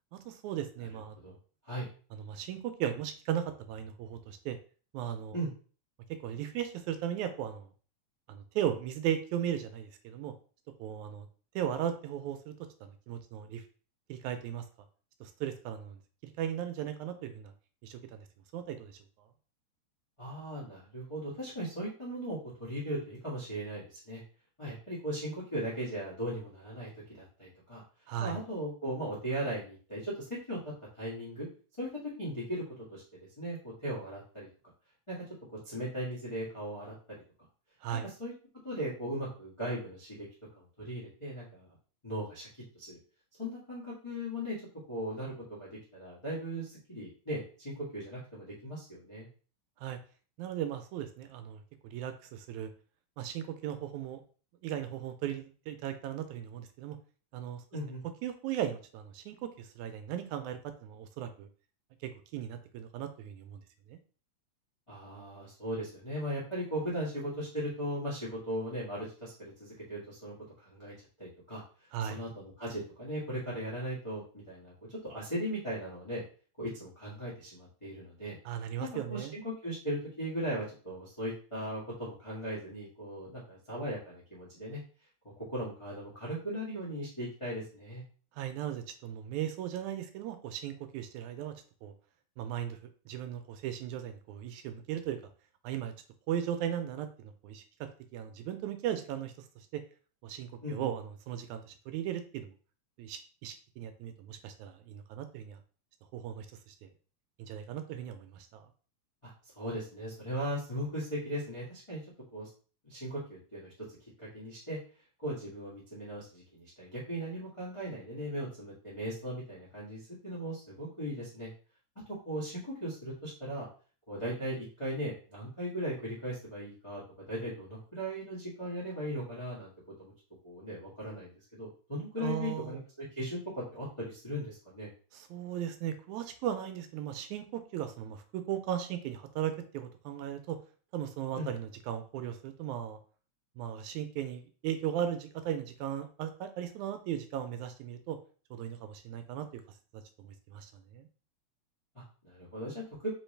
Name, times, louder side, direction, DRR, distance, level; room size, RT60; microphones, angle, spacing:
voice 1, 0.1-1.4 2.1-4.6 4.9-5.4 6.1-7.7 8.3-10.3 10.8-11.3 11.6-12.5 12.8-13.6 14.1-14.6 15.2-17.5 17.8-18.3 18.5-18.9 28.1-28.4 37.8-38.1 49.8-50.0 50.4-52.7 53.2-54.2 54.6-57.0 57.3-57.6 58.2-61.5 62.0-63.6 63.9-64.0 71.9-72.2 78.5-79.3 88.4-91.5 91.8-91.9 92.4-92.8 93.1-95.2 95.6-95.9 96.3-99.8 100.2-102.5 103.0-105.6 106.1-106.8 107.4-108.6 132.2-132.8 135.1-140.6 140.9-143.0 143.6-148.2 148.5-149.6 149.9-151.1, right 10 dB, 80° right, 8 dB, 1.9 m, -37 dB
voice 2, 20.2-24.2 24.6-27.8 28.2-31.5 31.8-32.6 32.9-33.0 33.4-34.5 35.1-35.2 35.6-36.9 38.0-38.3 38.6-40.3 40.5-41.7 42.0-42.5 42.8-43.0 43.4-44.5 44.9-49.3 57.7-58.0 64.9-71.6 72.0-76.2 76.6-78.3 78.8-84.8 85.4-88.0 100.6-100.9 109.2-112.0 112.3-112.5 112.8-113.7 114.2-114.8 115.2-121.5 122.2-123.7 124.1-127.0 127.3-129.7 130.0-130.1 130.4-134.9 141.3-141.5 151.9-152.8, equal, 20° left, -9 dB, 0.8 m, -38 dB
4.9 x 3.1 x 3.2 m, 0.39 s
omnidirectional pair, 3.4 m